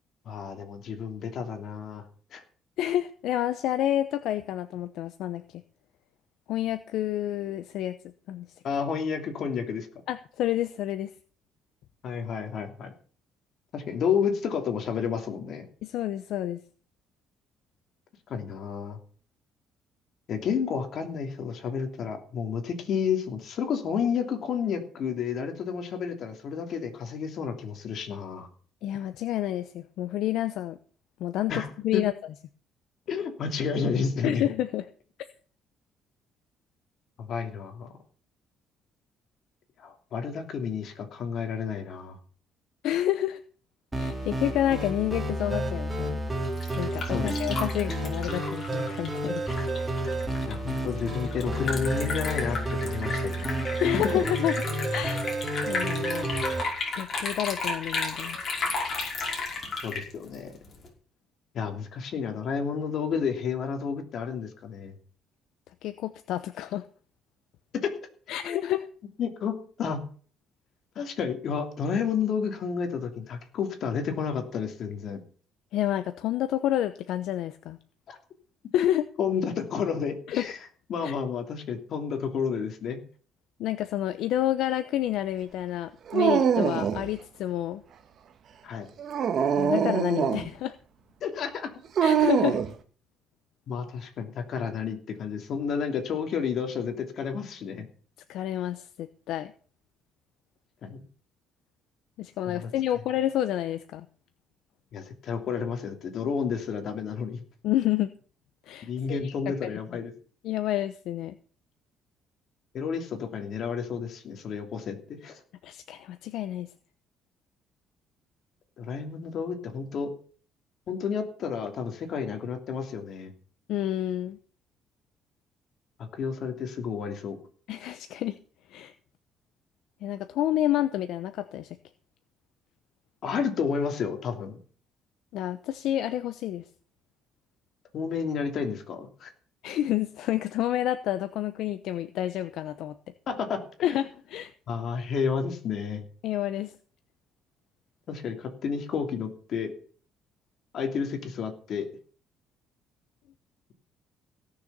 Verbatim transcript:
ああ、でも自分ベタだな。でも私あれとかいいかなと思ってます。なんだっけ。翻訳するやつ。何でしたっけ。ああ、翻訳こんにゃくですか？あ、それです、それです。はいはいはいはい。確かに動物とかとも喋れますもんね。そうです、そうです。確かにな。いや、言語わかんない人と喋れたらもう無敵ですもん。それこそ翻訳こんにゃくで誰とでも喋れたらそれだけで稼げそうな気もするしな。いや、間違いないですよ。もうフリーランサー、もうダントツフリーランサーですよ。間違いないですね。やばいな。いや、悪巧みにしか考えられないな。結局なんか人間ってそうなっちゃうんですよね。なんかおそうですね。金を稼ぐから悪だくみたいな感じで。いや、本当自分ってろくな人間じゃないなって思いましたよ。いやいや、もう、欲だらけなんで人間。そうですよね。いや、難しいな。ドラえもんの道具で平和な道具ってあるんですかね。タケコプターとか。タケコプター。確かに、いや、ドラえもんの道具考えたときにタケコプター出てこなかったです、全然。え、でもなんか飛んだところでって感じじゃないですか。飛んだところで。まあまあまあ、確かに飛んだところでですね。なんかその移動が楽になるみたいなメリットはありつつも、はい。だから何みたいな。まあ確かに、だから何って感じで、そんななんか長距離移動したら絶対疲れますしね。疲れます、絶対。確かに。しかもなんか普通に怒られそうじゃないですか。いや、絶対怒られますよ。だってドローンですらダメなのに。人間飛んでたらやばいです。やばいですね。テロリストとかに狙われそうですしね、それよこせって。確かに間違いないです。ドラえもんの道具って本当、本当にあったら多分世界なくなってますよね。うーん。悪用されてすぐ終わりそう。確かに。え、なんか透明マントみたいなのなかったでしたっけ。あると思いますよ、多分。あ、私、あれ欲しいです。透明になりたいんですか？なんか透明だったらどこの国行っても大丈夫かなと思って。ああ、平和ですね。平和です。確かに勝手に飛行機乗って、空いてる席座って、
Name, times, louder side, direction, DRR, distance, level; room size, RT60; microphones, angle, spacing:
voice 1, 0.2-2.0 2.3-2.4 8.6-9.9 12.0-12.9 13.7-15.6 18.3-19.0 20.3-28.5 31.5-31.7 31.9-32.1 33.1-34.5 37.2-37.9 39.8-42.2 47.1-47.4 50.5-53.5 59.8-60.5 61.5-64.9 67.7-68.0 68.5-68.6 69.2-70.0 70.9-75.2 78.1-78.2 79.2-80.6 80.9-83.0 88.6-88.9 91.2-91.7 93.7-97.9 100.8-101.0 102.5-102.7 104.9-107.4 108.8-110.1 112.7-115.4 118.8-120.1 120.9-123.3 126.0-127.4 133.2-134.6 137.9-139.3 143.3-143.6 143.9-144.0 144.7-146.0 148.1-149.7 150.7-151.9, left 6 dB, 55° left, 5 dB, 3.0 m, -31 dB
voice 2, 2.8-5.6 6.5-8.0 8.3-8.5 10.1-11.1 15.8-16.6 28.8-30.8 31.2-32.1 34.2-34.9 42.8-43.4 43.9-46.2 46.8-49.4 53.8-54.5 54.9-55.2 55.7-56.3 57.0-58.4 65.8-66.9 68.3-68.9 75.7-77.8 78.7-79.0 80.3-80.5 81.0-81.1 83.6-87.8 89.6-90.7 92.0-92.6 98.3-99.5 102.2-104.1 107.6-108.1 108.7-109.5 110.4-111.3 115.6-116.7 123.7-124.4 127.7-128.4 128.7-128.9 130.0-131.8 135.3-136.6 139.6-142.9 143.8-144.5 146.2-146.7, left 12 dB, 75° left, 11 dB, 0.8 m, -29 dB
sound 1, 43.9-56.6, right 1 dB, 15° right, 2.9 m, -30 dB
Liquid, 46.3-60.9, left 3 dB, 40° left, 5.6 m, -34 dB
Dog, 86.1-87.1 89.0-90.5 92.0-92.7, right 7 dB, 50° right, 1.5 m, -24 dB
17.0 x 6.8 x 6.8 m, 0.43 s
cardioid pair, 120°, 0 cm